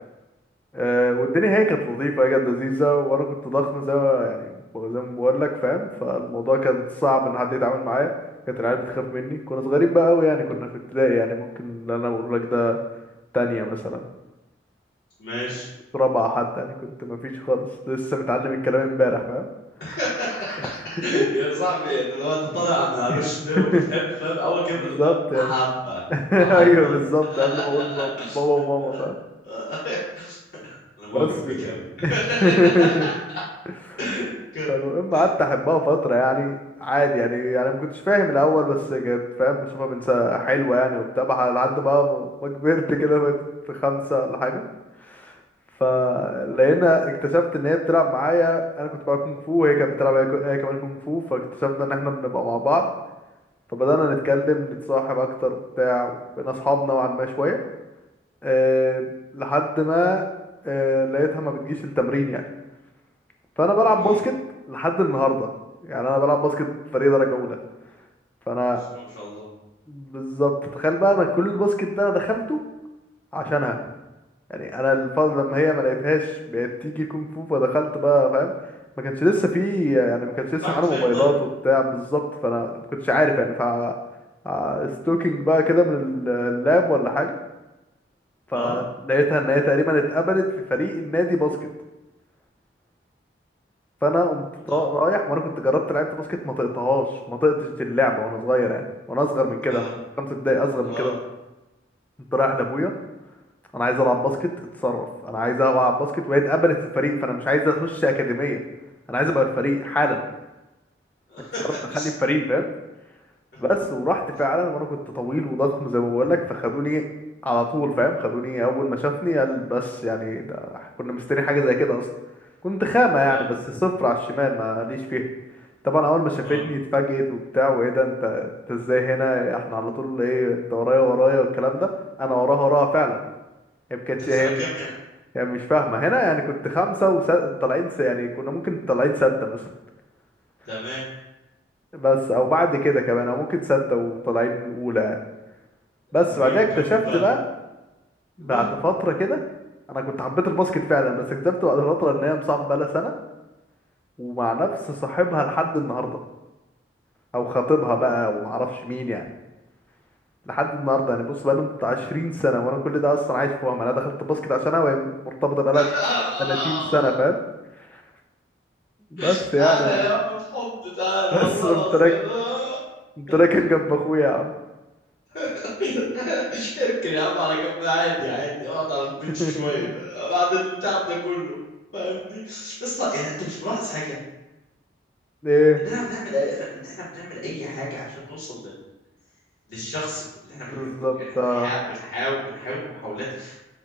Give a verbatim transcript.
آه، والدنيا هي كانت لطيفة، هي كانت لذيذة، وأنا كنت ضخم زي ما يعني زي ما بقول لك فاهم. فالموضوع كان صعب إن حد يتعامل معايا، كانت العيال بتخاف مني. كنا صغيرين بقى أوي يعني، كنا في ابتدائي يعني، ممكن اللي أنا بقول لك ده تانية مثلا، ماشي. رابعة حتى يعني، كنت مفيش خالص، لسه متعلم الكلام امبارح فاهم. يا صاحبي لو انت طالع من على وش الدنيا وبتحب فاهم اول كلمه تقولها بالظبط يعني. حبه ايوه حبه. بالظبط، قبل ما اقول باب- بابا وماما فاهم. انا معجب بس بيك قوي. فالمهم قعدت احبها فتره يعني، عادي يعني يعني ما كنتش فاهم الاول، بس كانت فاهم بشوفها بنت حلوه يعني وبتاع بقى، لحد بقى ما كبرت كده بقيت في خمسه ولا حاجه. فلقينا اكتشفت ان هي بتلعب معايا، انا كنت بلعب كونغ فو وهي كانت بتلعب هي هي كمان كونغ فو، فاكتشفنا ان احنا بنبقى مع بعض. فبدأنا نتكلم نتصاحب اكتر بتاع، بقينا اصحاب نوعا ما شويه. أه لحد ما أه لقيتها ما بتجيش التمرين يعني. فانا بلعب مم. باسكت لحد النهارده، يعني انا بلعب باسكت فريق درجه اولى. فانا بسم الله ما شاء الله. بالظبط، تخيل بقى انا كل الباسكت ده انا دخلته عشانها. يعني انا الفتره لما هي ما لقيتهاش بقت تيجي كونغ فو، فدخلت بقى فاهم. ما كانش لسه في يعني، ما كانش لسه معانا كنتش فاهم موبايلات طيب. وبتاع بالظبط، فانا ما كنتش عارف يعني. ف ستوكينج بقى كده من اللاب ولا حاجه، اه فلقيتها ان هي تقريبا اتقبلت في فريق النادي باسكت. فانا قمت طا- اه رايح، وانا كنت جربت لعبت باسكت ما طقتهاش، ما طقتش اللعبه وانا صغير يعني، وانا اصغر من كده، اه خمس دقايق اصغر من كده. اه كنت رايح لابويا، انا عايز العب باسكت، اتصرف، انا عايز العب باسكت، وهي اتقبلت في الفريق، فانا مش عايز اخش اكاديميه، انا عايز ابقى الفريق حالا، اتصرف دخلني الفريق فاهم. بس ورحت فعلا، وانا كنت طويل وضخم زي ما بقول لك، فخدوني على طول فاهم. خدوني اول ما شافني قال بس يعني ده، كنا مستني حاجه زي كده اصلا. كنت خامه يعني، اه بس صفر على الشمال ما ليش فيها. طبعا اول ما اه شافتني اتفاجئت وبتاع، وايه ده انت انت ازاي هنا، احنا على طول ايه انت ورايا ورايا والكلام ده. انا وراها وراها فعلا. هي ما كانتش هي سنه مش كام يعني؟ يعني مش فاهمه هنا يعني. كنت خمسه وطالعين يعني، كنا ممكن طالعين سته مثلا. تمام. بس او بعد كده كمان، او ممكن سته وطالعين اولى يعني. بس بعدها جميل جميل اكتشفت بقى. بقى بعد اه فترة كده، أنا كنت حبيت الباسكت فعلا، بس اكتشفت بعد فترة إن هي مصاحبة بقالها سنة، ومع نفس صاحبها لحد النهاردة، أو خطيبها بقى ومعرفش مين يعني. لحد النهاردة يعني، بص بقالهم بتاع عشرين سنة، وأنا كل ده أصلا عايش في وهم. أنا دخلت باسكت عشانها، وهي مرتبطة بقالها ثلاثين سنة فاهم. بس يعني تعالى يا و... عم في حب تعالى بس والله قمت العظيم راكن آه. قمت راكن جنب أخويا يا عم. اركن يا عم على جنب عادي عادي اقعد على البنش شويه بعد التعب ده كله فاهمني يا اسطى يعني انت مش ملاحظ حاجه إيه اننا بنعمل أي... ان احنا بنعمل اي حاجه عشان نوصل لل... للشخص اللي احنا بنحبه يعني بالظبط احنا بنحاول آه. بنحاول بنحاول محاولات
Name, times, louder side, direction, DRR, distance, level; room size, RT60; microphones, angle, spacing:
voice 1, 0.7-8.1 8.6-12.8 13.3-14.0 15.9-19.5 21.1-21.2 23.1-23.2 23.6-23.8 24.8-25.5 26.1-28.1 28.4-29.2 31.1-31.6 32.0-32.1 32.4-33.1 33.9-34.0 34.7-43.3 43.7-44.6 45.8-52.9 53.7-57.6 58.4-59.1 59.3-60.2 60.6-62.4 63.6-64.3 64.7-65.5 65.8-66.7 66.9-67.6 68.5-68.8 69.9-72.6 73.3-73.8 74.5-78.5 79.0-82.7 83.0-83.9 84.4-87.4 88.5-90.4 90.7-91.5 94.0-98.8 99.1-99.8 100.2-101.2 102.3-102.9 103.7-104.5 104.8-108.6 109.1-110.2 111.9-112.7 113.6-114.9 115.1-117.0 117.4-122.1 122.6-125.2 125.8-131.9 132.2-133.2 133.9-134.6 135.3-139.6 141.9-145.2 146.1-147.4 148.4-149.4 149.9-153.1 154.2-156.1 157.3-159.2 160.5-165.8 166.4-167.4 169.1-170.0 171.3-172.1 173.2-174.5 179.4-179.9 185.4-185.8 190.5-191.7, left 1 dB, 10° left, 3 dB, 0.3 m, -22 dB
voice 2, 15.2-15.7 19.8-26.0 26.4-26.9 27.3-28.4 28.8-29.0 29.4-30.4 30.6-31.2 31.6-33.2 34.0-34.2 34.5-34.7 35.1-35.2 64.0-64.1 68.9-69.5 80.6-81.3 88.5-88.8 94.7-94.8 99.7-99.9 100.8-101.2 111.3-112.1 123.3-123.4 126.4-126.6 134.2-134.9 140.7-141.0 146.3-147.2 148.4-148.6 165.7-167.1 169.2-172.8 175.3-181.6 181.9-184.1 185.8-188.8 189.7-193.6, equal, 65° left, -9 dB, 1.1 m, -27 dB
4.5 x 2.4 x 3.5 m, 1.0 s
head